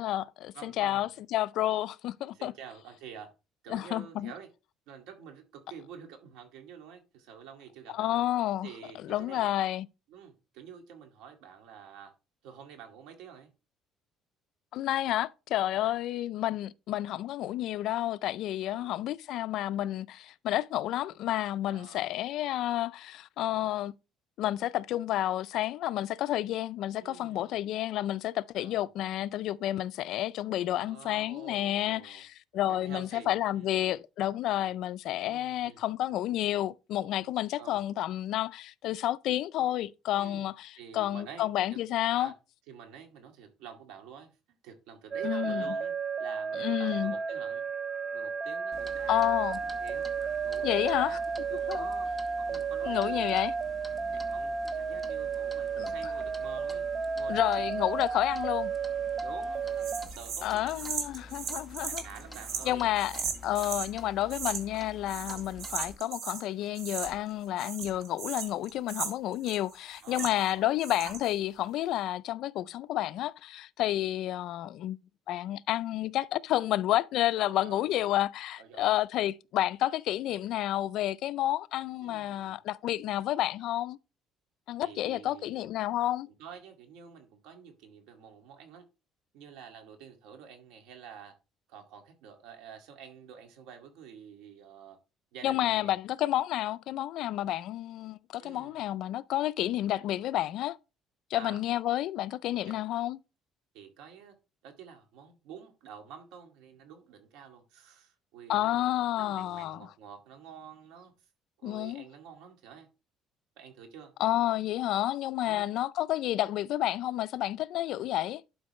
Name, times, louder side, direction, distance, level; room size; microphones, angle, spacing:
voice 1, 0.0-2.5 3.7-4.3 7.9-8.7 9.0-9.9 14.7-24.0 24.4-42.3 45.2-45.7 46.6-47.2 49.1-49.6 50.6-51.2 51.5-51.9 52.8-53.5 55.8-55.9 57.3-58.7 60.4-62.0 62.7-75.0 75.3-84.0 84.7-86.3 95.4-100.8 101.3-103.2 108.5-109.9 111.6-112.0 114.2-118.4, left 13 dB, 65° left, 0.4 m, -30 dB
voice 2, 0.5-1.0 1.3-1.4 2.3-3.3 3.6-4.5 4.9-8.2 8.6-9.6 10.1-12.1 12.4-13.5 15.7-16.0 18.7-19.1 21.6-22.2 27.0-27.6 28.5-28.8 30.8-32.2 32.7-33.7 34.4-34.8 35.2-35.8 37.5-37.8 40.2-40.4 40.8-41.4 41.7-41.8 42.2-42.3 42.7-44.3 44.6-45.9 46.2-47.6 48.1-49.5 49.8-50.1 50.4-52.1 52.4-53.4 54.1-56.8 57.2-57.7 59.2-60.9 61.4-61.6 61.9-62.8 70.0-70.7 77.5-78.1 78.6-78.9 82.0-82.6 84.8-85.6 86.3-88.8 89.3-91.4 91.7-95.0 95.3-95.9 98.4-98.8 101.3-101.6 102.6-102.8 103.7-104.4 104.6-108.9 109.1-111.1 111.6-112.9 113.6-114.1 115.4-115.7, right 7 dB, 90° right, 2.1 m, -49 dB
sound 1, 45.1-60.1, right 5 dB, 30° right, 0.5 m, -33 dB
Clock, 48.7-66.0, left 2 dB, ahead, 0.8 m, -48 dB
sound 2, 59.8-63.9 64.3-64.8 65.1-66.5 66.7-67.3 67.6-70.5 70.8-71.3, right 6 dB, 60° right, 1.9 m, -37 dB
11.5 x 5.2 x 3.1 m
cardioid pair, 145°, 0 cm